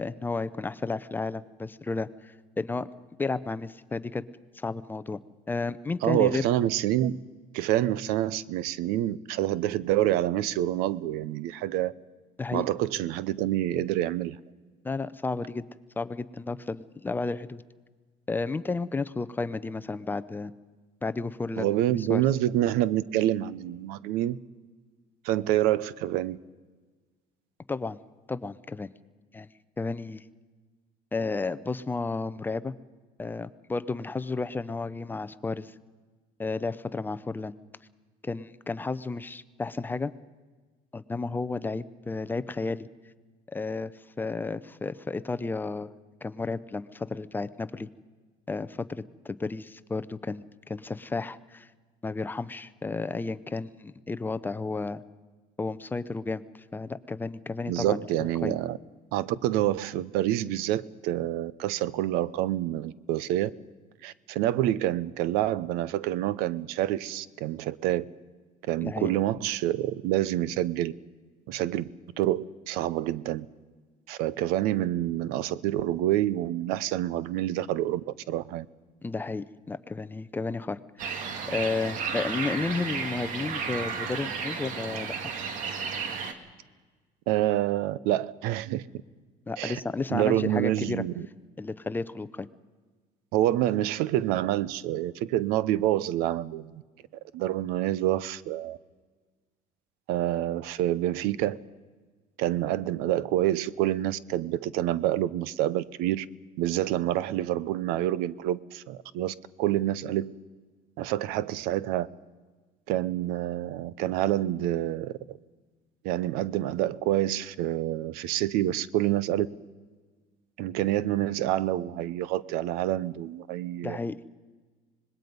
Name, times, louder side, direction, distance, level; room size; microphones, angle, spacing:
voice 1, 0.0-2.9 3.2-4.2 4.5-5.2 5.5-6.4 12.4-12.7 14.8-15.6 16.0-17.6 18.3-20.5 21.0-22.2 27.7-28.0 28.3-28.9 29.3-29.5 29.8-30.2 31.1-32.7 33.2-35.7 36.4-37.5 38.2-40.1 40.9-42.9 43.5-43.9 44.2-45.9 46.2-47.9 48.5-51.7 52.0-55.0 55.6-56.4 56.7-58.6 68.8-69.1 79.0-85.3 89.5-91.0 91.6-92.5 123.8-124.2, left 3 dB, 10° left, 0.5 m, -32 dB
voice 2, 6.0-7.2 7.5-11.9 12.5-14.4 21.6-24.4 25.2-26.4 57.7-58.8 59.1-63.5 64.0-68.0 68.7-70.9 71.5-71.9 72.2-73.5 74.1-78.0 78.3-78.7 87.3-88.9 89.6-89.8 90.1-91.3 93.3-96.8 97.3-98.8 100.1-101.6 102.4-106.3 106.6-110.3 111.0-112.1 112.9-115.4 116.0-119.5 120.6-124.0, right 13 dB, 85° right, 0.7 m, -27 dB
sound 1, 81.0-86.3, right 5 dB, 55° right, 1.8 m, -33 dB
25.5 x 20.0 x 5.3 m
cardioid pair, 145°, 15 cm